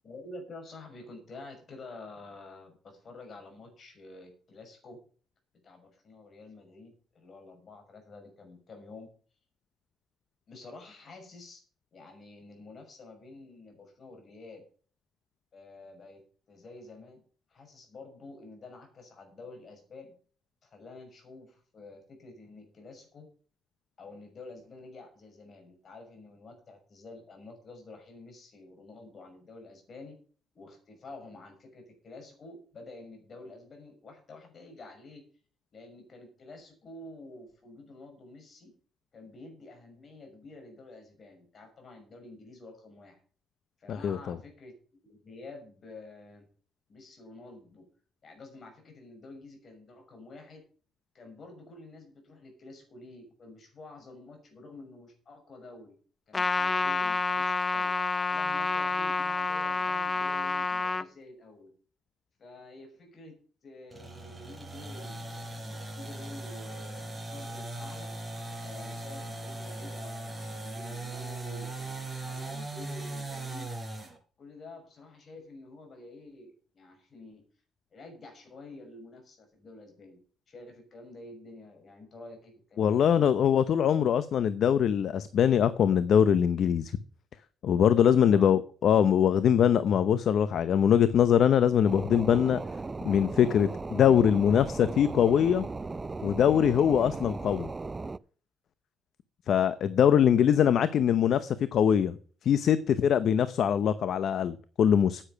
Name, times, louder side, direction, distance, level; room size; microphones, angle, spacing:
voice 1, 0.0-5.0 5.6-9.1 10.5-11.6 11.9-14.6 15.5-16.2 16.5-17.2 17.5-20.1 20.6-23.3 24.0-30.2 30.5-35.2 35.7-38.7 39.1-43.2 43.8-46.5 46.9-47.9 48.2-50.6 51.1-56.0 56.3-57.9 58.3-61.7 62.4-63.4 63.6-68.1 68.6-73.7 74.4-77.4 77.9-80.2 80.5-83.3 88.2-88.5, left 2 dB, 50° left, 6.1 m, -49 dB
voice 2, 43.9-44.4 82.8-86.9 87.6-92.6 93.0-95.7 96.2-97.7 99.5-102.2 102.4-105.2, left 8 dB, 65° left, 0.7 m, -23 dB
Trumpet, 56.3-61.0, left 3 dB, 30° left, 0.8 m, -28 dB
sound 1, 63.9-74.2, right 2 dB, 5° right, 4.7 m, -39 dB
sound 2, 91.8-98.2, right 3 dB, 25° right, 0.5 m, -37 dB
10.0 x 8.8 x 5.8 m
cardioid pair, 90°, 0 cm